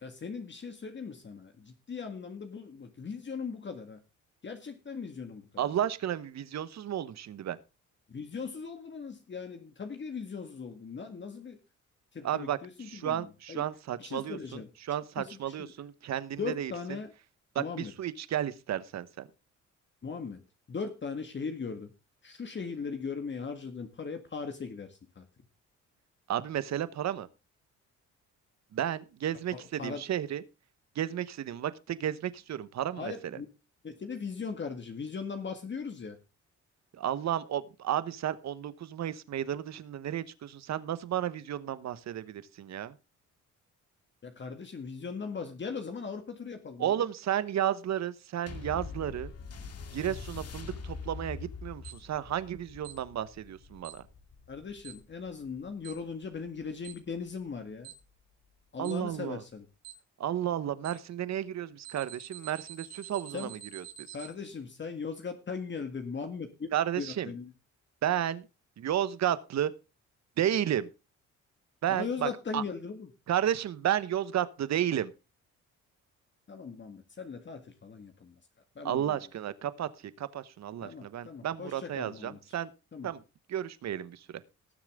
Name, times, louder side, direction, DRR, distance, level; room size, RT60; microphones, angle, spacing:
voice 1, 0.0-4.0 4.4-5.4 8.1-11.6 12.1-13.6 14.0-14.7 15.2-15.7 16.4-17.1 17.6-17.9 20.0-20.4 20.7-21.9 22.2-25.2 29.5-30.0 33.0-33.5 33.8-36.2 44.2-47.0 54.5-57.9 58.7-59.6 63.3-63.5 64.1-66.7 67.0-67.5 71.9-73.1 76.5-78.3 78.8-79.1 80.8-82.4 82.9-83.1, left 5 dB, 40° left, 6 dB, 1.9 m, -39 dB
voice 2, 5.6-7.6 12.2-17.0 17.5-19.3 26.3-27.3 28.7-30.4 30.9-33.4 36.9-42.9 46.8-49.3 49.9-54.0 58.8-59.4 60.2-64.1 66.7-67.3 68.0-68.5 68.8-69.7 70.4-70.9 71.8-72.6 73.3-75.1 78.8-82.7 83.0-83.2 83.5-84.3, right 10 dB, 65° right, 15 dB, 1.2 m, -32 dB
sound 1, 48.5-57.2 58.0-58.1, left 4 dB, 55° left, 2.1 m, -44 dB
Alarm, 51.8-51.9 52.8-52.9 53.8-53.9 54.8-54.9 55.8-55.9 56.8-56.9 57.8-57.9 58.8-58.9 59.8-59.9 60.8-60.9 61.8-64.3, right 12 dB, 90° right, 3.9 m, -45 dB
19.0 x 7.3 x 3.6 m, 0.30 s
cardioid pair, 90°, 30 cm